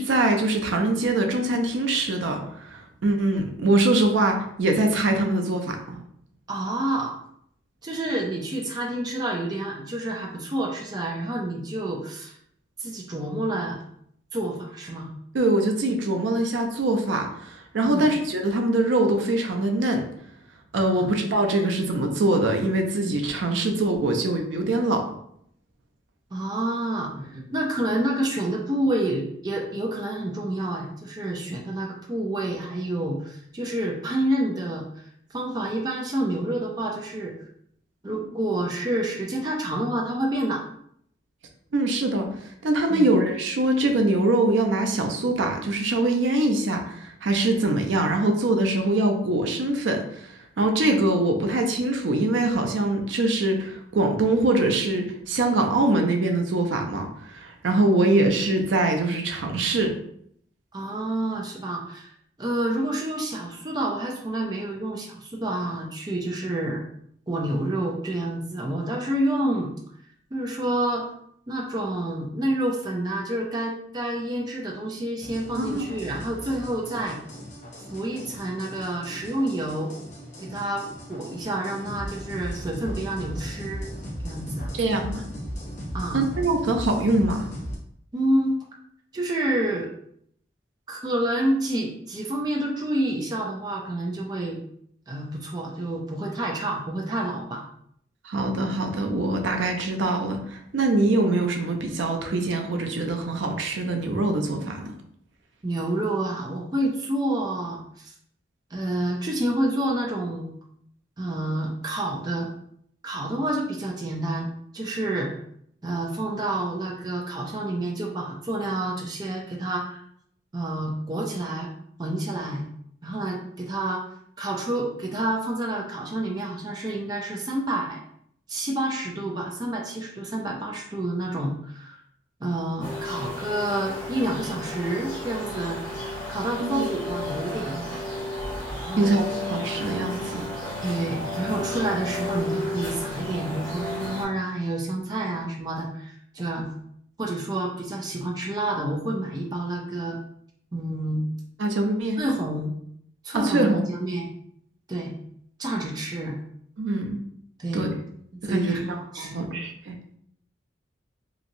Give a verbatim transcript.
在就是唐人街的中餐厅吃的，嗯，我说实话也在猜他们的做法呢。哦，就是你去餐厅吃到有点就是还不错，吃起来，然后你就自己琢磨了做法是吗？对，我就自己琢磨了一下做法，然后但是嗯觉得他们的肉都非常的嫩，呃，我不知道这个是怎么做的，因为自己尝试做过就有点老。啊，那可能那个选的部位也有可能很重要哎，就是选的那个部位，还有就是烹饪的方法。一般像牛肉的话，就是如果是时间太长的话，它会变老。嗯，是的，但他们有嗯。人说这个牛肉要拿小苏打，就是稍微腌一下，还是怎么样，然后做的时候要裹生粉，然后这个我不太清楚，因为好像这是广东或者是香港、澳门那边的做法嘛，然后我也是在就是尝试。啊，是吧？呃，如果是用小苏打，我还从来没有用小苏打去就是裹牛肉这样子，我倒是用，就是说那种嫩肉粉呐、就是该该腌制的东西先放进去，然后最后再浮一层那个食用油，给它裹一下，让它就是水分不要流失，这样子这样啊，那啊。这肉粉好用吗？嗯，就是可能几几方面都注意一下的话，可能就会呃不错，就不会太差，不会太老吧。好的，好的，我大概知道了。那你有没有什么比较推荐或者觉得很好吃的牛肉的做法呢？牛肉啊，我会做，呃，之前会做那种呃烤的，烤的话就比较简单，就是呃放到那个烤箱里面，就把佐料啊这些给它呃裹起来，混起来，然后呢给它烤出，给它放在了烤箱里面，好像是应该是三百七八十度吧，三百七十度、三百八十度的那种。呃，烤个一两个小时这样子，烤到脱骨了有一点，然听起来后挺好吃的样子。对，然后出来的时候你就可以撒一点，比如说葱花儿啊，还有香菜啊什么的，这样或者说比较喜欢吃辣的，我会买一包那个嗯辣椒面翠红啊，翠红的辣椒脆红，面，对，炸着吃，嗯，对，对，感觉这也很好吃。好吃。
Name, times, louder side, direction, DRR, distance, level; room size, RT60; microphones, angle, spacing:
voice 1, 0.0-6.0 15.3-20.0 20.7-25.0 41.7-59.9 75.6-75.8 84.7-85.2 86.1-87.5 98.2-104.9 136.6-136.7 139.0-140.5 151.6-152.2 153.3-153.8 156.8-157.2 157.7-157.9 158.4-159.9, right 2 dB, 85° right, 4 dB, 0.5 m, -23 dB
voice 2, 6.5-7.1 7.8-12.4 12.8-13.8 14.3-15.2 17.9-18.1 20.9-21.1 26.3-35.0 35.3-37.3 38.0-40.6 42.9-43.1 60.7-62.1 62.4-66.8 67.3-69.7 70.3-71.0 71.5-77.2 77.8-79.9 80.4-83.9 84.2-84.7 85.9-86.3 88.1-88.6 89.1-89.9 90.9-94.6 95.1-97.6 105.6-108.1 108.7-110.5 111.2-112.5 113.0-114.5 114.7-115.3 115.8-120.0 120.5-121.7 122.0-122.7 123.0-124.0 124.4-128.0 128.5-131.9 132.4-135.8 136.3-138.0 138.8-139.2 140.8-146.7 147.2-150.2 150.7-151.3 152.2-152.7 153.2-154.3 154.9-155.1 155.6-156.4 157.6-157.9 158.3-159.5, right 1 dB, 20° right, -1 dB, 0.4 m, -28 dB
sound 1, 75.2-87.8, equal, 40° left, 0.6 m, -37 dB
sound 2, 132.8-144.2, left 1 dB, 25° left, 1.4 m, -33 dB
2.9 x 2.5 x 2.6 m, 0.68 s
head